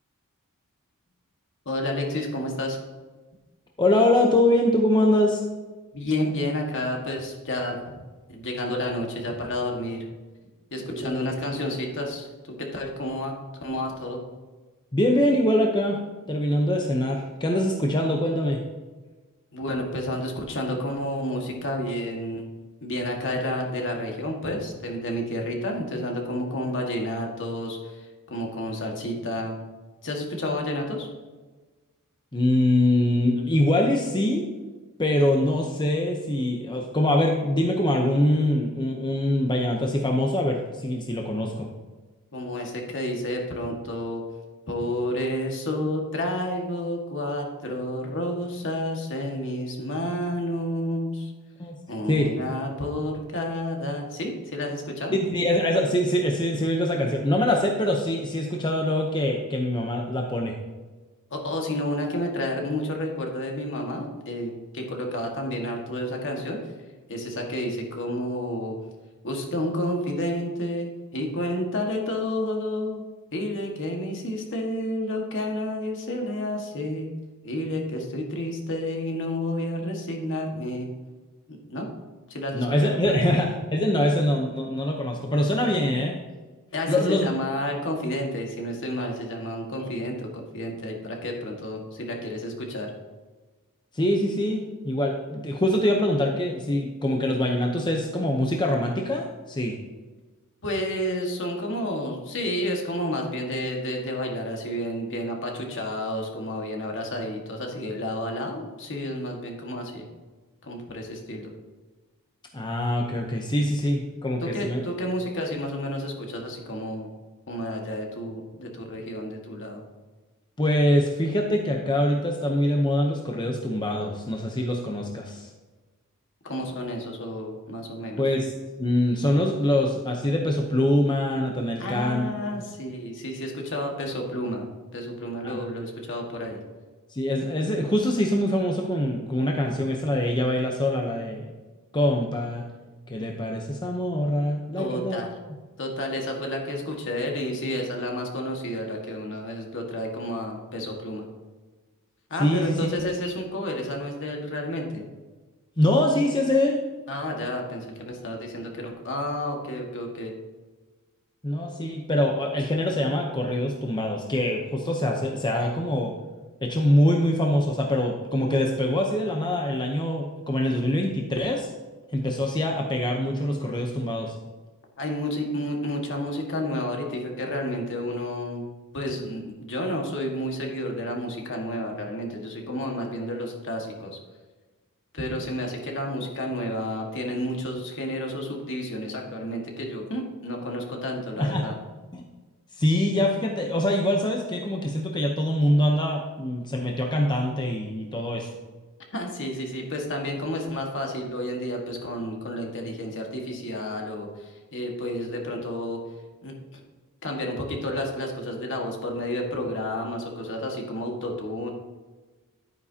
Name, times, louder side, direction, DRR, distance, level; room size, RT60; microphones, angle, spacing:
voice 1, 1.7-2.8 5.9-8.0 8.3-10.1 10.7-13.3 13.6-14.2 19.5-22.5 22.8-29.6 30.0-31.1 42.3-44.2 44.7-51.3 51.9-55.2 61.3-66.6 67.1-68.8 69.2-73.0 73.3-77.1 77.4-80.9 81.5-81.9 82.3-83.3 86.7-92.9 100.6-110.1 110.6-111.5 114.4-117.1 117.5-119.8 126.4-128.4 131.8-134.6 134.9-136.6 144.8-145.3 145.8-151.3 152.3-155.0 157.1-160.3 175.0-178.7 178.9-184.2 185.1-191.8 199.1-206.0 206.4-206.8 207.2-211.7, left 1 dB, 60° left, 1 dB, 1.7 m, -30 dB
voice 2, 3.8-5.4 10.8-11.2 14.9-16.0 16.3-18.6 32.3-34.4 35.0-41.7 51.6-51.7 52.1-52.3 55.1-60.6 82.5-86.2 86.9-87.3 89.8-89.9 93.9-99.8 112.5-114.8 120.6-125.5 128.2-128.5 128.8-132.3 135.4-135.6 137.1-141.5 141.9-142.6 143.1-145.2 152.4-152.8 155.8-156.8 161.4-166.1 166.6-171.7 172.1-174.3 191.4-191.6 192.1-192.2 192.8-198.5, left 1 dB, 20° left, 1 dB, 0.8 m, -24 dB
11.0 x 9.3 x 2.8 m, 1.3 s
head